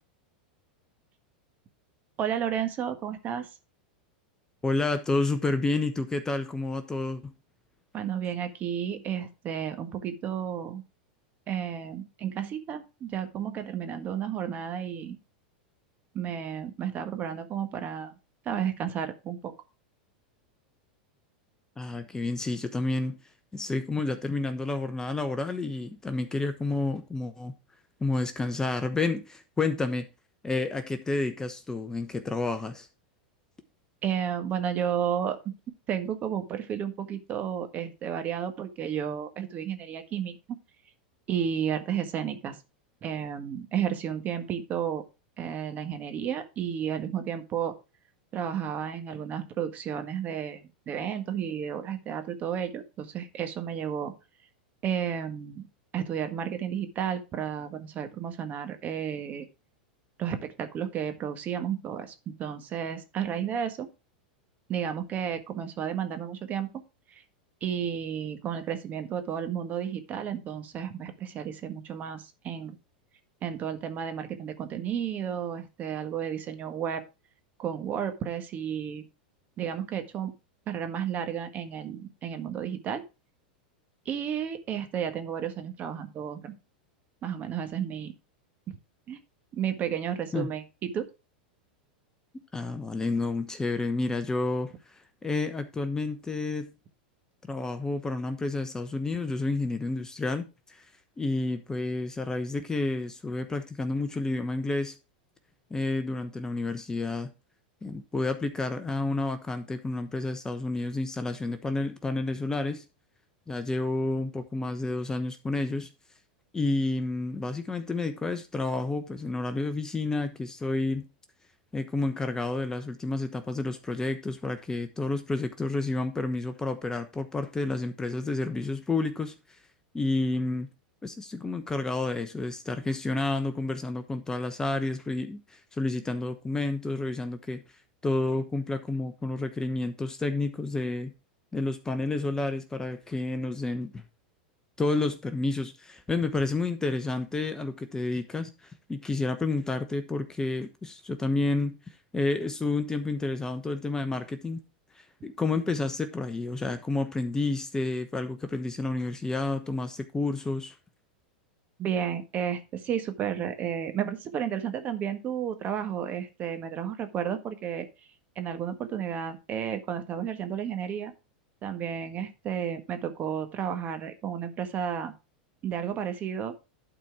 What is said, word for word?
Hola Lorenzo, ¿cómo estás? Hola, todo súper bien. ¿Y tú qué tal? ¿Cómo va todo? Bueno, bien aquí, este, un poquito eh, en casita, ya como que terminando una jornada y me, me estaba preparando como para, sabes, descansar un poco. Ah, qué bien, sí, yo también estoy como ya terminando la jornada laboral y también quería como, como, como descansar. Ven, cuéntame, eh, ¿a qué te dedicas tú? ¿En qué trabajas? Eh, bueno, yo tengo como un perfil un poquito este, variado porque yo estudié ingeniería química y artes escénicas. Eh, Ejercí un tiempito eh, la ingeniería y al mismo tiempo trabajaba en algunas producciones de, de eventos y de obras de teatro y todo ello. Entonces eso me llevó eh, a estudiar marketing digital para, bueno, saber promocionar eh, los espectáculos que producíamos y todo eso. Entonces, a raíz de eso, digamos que comenzó a demandarme mucho tiempo y con el crecimiento de todo el mundo digital, entonces me especialicé mucho más en, en todo el tema de marketing de contenido, este, algo de diseño web con WordPress y digamos que he hecho carrera más larga en el, en el mundo digital y este, ya tengo varios años trabajando, remoto. Más o menos ese es mi, mi pequeño Mm. resumen. ¿Y tú? Ah, vale, no, muy chévere. Mira, yo eh, actualmente trabajo para una empresa de Estados Unidos. Yo soy ingeniero industrial y pues a raíz de que estuve practicando mucho el idioma inglés, eh, durante la universidad. Eh, pude aplicar a una vacante con una empresa de Estados Unidos de instalación de panel- paneles solares. Ya llevo un poco más de dos años con ellos y mm, básicamente me dedico a eso. Trabajo pues en horario de oficina, que estoy eh, como encargado de las últimas etapas de los proyectos para que todos los proyectos reciban permiso para operar por parte de las empresas de servicios públicos y mm, pues estoy como encargado de eso, de estar gestionando, conversando con todas las áreas, pues, solicitando documentos, revisando que todo cumpla como con los requerimientos técnicos de, de los paneles solares para que nos den todos los permisos. Ven, me parece muy interesante a lo que te dedicas y quisiera preguntarte porque pues, yo también eh, estuve un tiempo interesado en todo el tema de marketing. ¿Cómo empezaste por ahí? O sea, ¿cómo aprendiste? ¿Fue algo que aprendiste en la universidad? ¿Tomaste cursos? Bien, este, sí, súper, eh, me parece súper interesante también tu trabajo, este, me trajo recuerdos porque en alguna oportunidad, eh, cuando estaba ejerciendo la ingeniería, también este, me tocó trabajar con una empresa de algo parecido,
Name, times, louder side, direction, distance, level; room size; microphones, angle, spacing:
voice 1, 2.2-3.5 7.9-10.8 11.5-15.2 16.1-18.1 18.4-19.5 34.0-35.5 35.9-40.6 41.3-42.6 43.0-45.0 45.4-47.8 48.3-54.1 54.8-55.7 55.9-59.5 60.2-63.9 64.7-66.7 67.1-67.2 67.6-72.8 73.4-77.0 77.6-79.0 79.6-80.3 80.7-83.0 84.0-86.5 87.2-88.1 88.7-88.8 89.1-89.2 89.5-91.1 161.8-167.9 168.3-171.1 171.6-175.1 175.6-176.5, right 8 dB, 35° right, 1.6 m, -32 dB
voice 2, 4.6-7.3 21.8-23.2 23.5-27.5 28.0-30.1 30.4-32.9 90.3-90.5 92.5-94.7 95.2-96.7 97.5-100.8 101.2-104.9 105.7-107.3 107.8-112.8 113.5-115.9 116.5-121.1 121.7-129.3 129.9-130.7 131.0-137.6 138.0-141.1 141.5-144.0 144.8-151.8 152.1-154.6 155.2-160.7, left 2 dB, 10° left, 1.0 m, -30 dB
11.5 x 4.4 x 4.7 m
hypercardioid pair, 115°, 5 cm